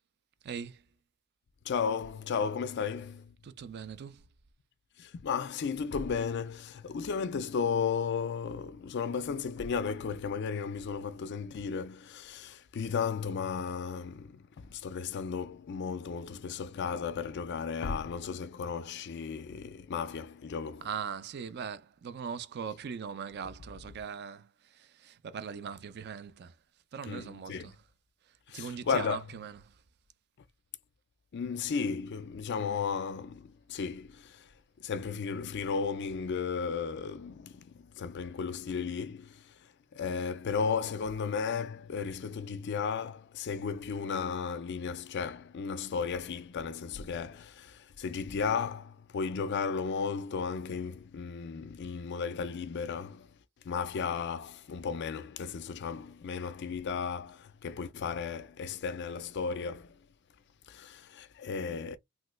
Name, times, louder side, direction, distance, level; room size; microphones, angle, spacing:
voice 1, 0.4-0.8 3.4-4.2 20.8-26.6 26.9-27.8 28.5-29.8, right 7 dB, 45° right, 0.4 m, -40 dB
voice 2, 1.7-3.3 5.0-20.9 27.1-27.7 28.5-29.2 31.3-34.5 34.8-39.5 39.9-53.3 53.6-60.0 60.7-62.0, left 6 dB, 50° left, 0.4 m, -34 dB
3.1 x 3.0 x 2.2 m
head